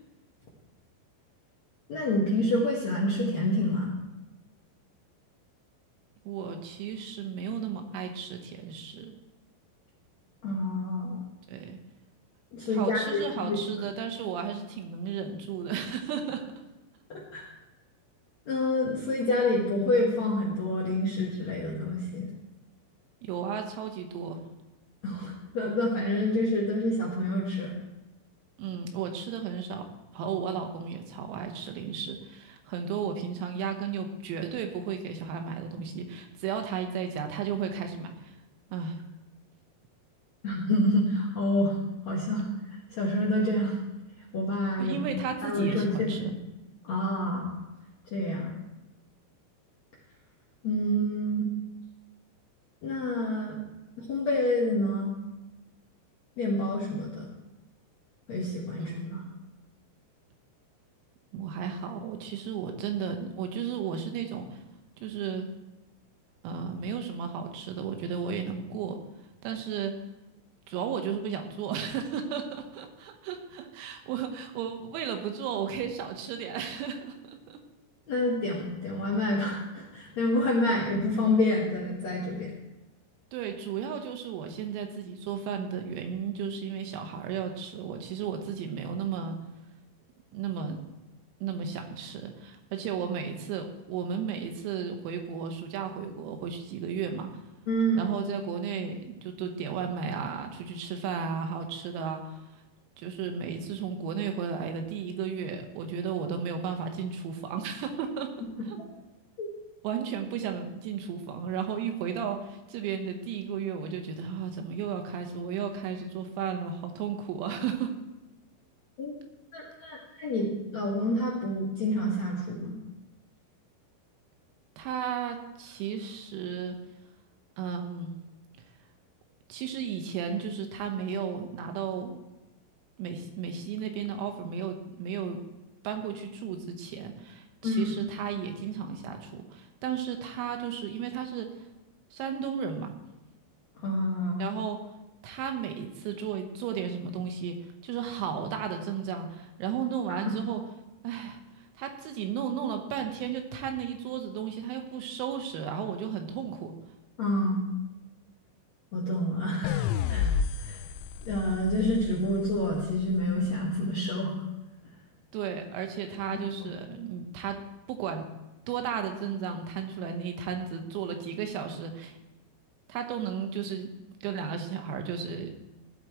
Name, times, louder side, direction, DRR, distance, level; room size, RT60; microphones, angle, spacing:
voice 1, 1.9-3.9 10.4-11.2 12.5-13.6 17.1-17.4 18.5-22.3 25.0-27.7 40.4-42.5 42.9-43.7 44.3-45.0 45.4-46.3 46.9-47.5 48.1-48.6 50.6-51.5 52.8-53.6 54.0-55.1 56.4-57.3 58.3-59.2 78.1-82.5 97.7-98.0 109.4-109.5 119.0-119.1 119.5-122.8 137.6-138.0 143.8-144.4 150.1-150.3 157.2-157.6 158.9-159.8 160.1-160.3 160.6-160.8 161.2-164.4 166.3-166.4, left 1 dB, 60° left, -4 dB, 1.8 m, -28 dB
voice 2, 6.3-9.2 11.5-11.8 12.7-16.5 23.2-24.4 28.6-29.9 30.1-38.4 38.7-39.0 44.8-46.4 58.8-59.3 61.3-64.6 65.0-65.5 66.4-69.0 69.4-69.9 70.7-77.6 83.3-89.4 90.3-90.8 91.4-97.3 97.9-102.4 103.0-108.4 108.7-108.8 109.8-117.9 124.8-126.8 127.6-128.2 129.5-132.2 133.0-135.4 135.9-141.5 142.1-142.9 144.4-144.8 145.2-147.6 147.8-150.6 151.0-156.8 165.3-167.6 167.9-168.3 168.7-172.2 172.9-173.9 174.2-175.5, right 7 dB, 90° right, 5 dB, 4.0 m, -34 dB
sound 1, 159.6-162.9, left 7 dB, 85° left, 3.3 m, -31 dB
17.0 x 12.0 x 3.1 m, 1.0 s
omnidirectional pair, 6.0 m